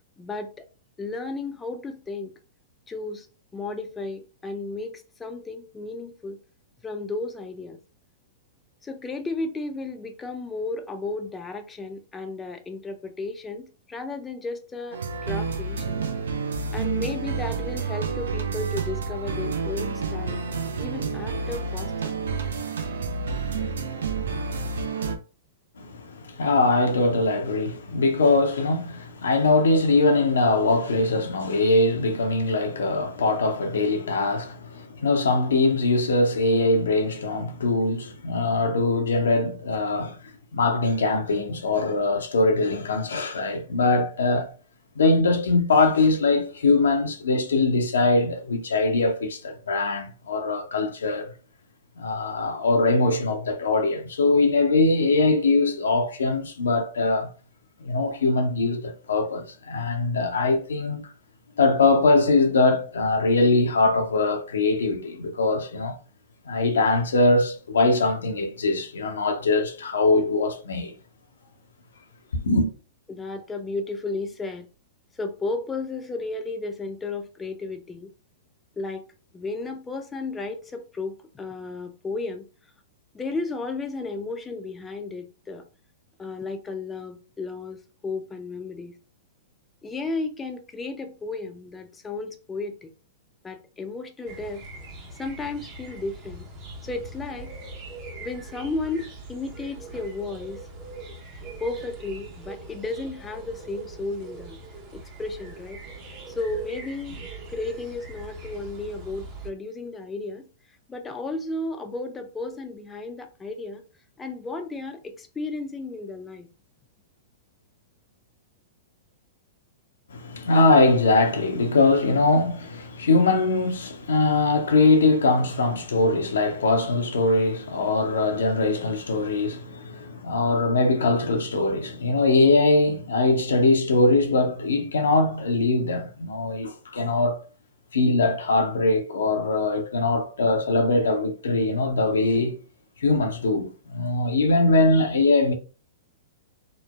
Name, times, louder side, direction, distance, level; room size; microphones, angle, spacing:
voice 1, 0.2-0.7 1.0-2.3 2.9-3.3 3.5-6.4 6.8-7.8 8.8-16.0 16.7-20.4 20.8-22.1 73.1-74.7 75.1-78.1 78.8-79.0 79.3-82.4 83.1-85.6 86.2-88.9 89.8-92.9 93.4-94.6 95.2-96.5 96.8-97.5 98.2-100.7 101.6-104.6 104.9-105.8 106.3-107.2 107.5-110.5 110.9-113.8 114.2-116.5, left 3 dB, 15° left, 0.3 m, -33 dB
sound 1, 14.9-25.2, right 4 dB, 80° right, 0.4 m, -29 dB
voice 2, 25.8-44.5 45.0-51.3 52.0-57.3 57.8-61.1 61.6-66.0 66.5-70.9 72.3-72.7 120.1-137.4 137.9-142.6 143.0-145.5, left 3 dB, 80° left, 0.5 m, -22 dB
Light rain, 94.3-109.5, right 2 dB, 35° right, 0.7 m, -42 dB
2.9 x 2.0 x 2.2 m
hypercardioid pair, 115°, 0 cm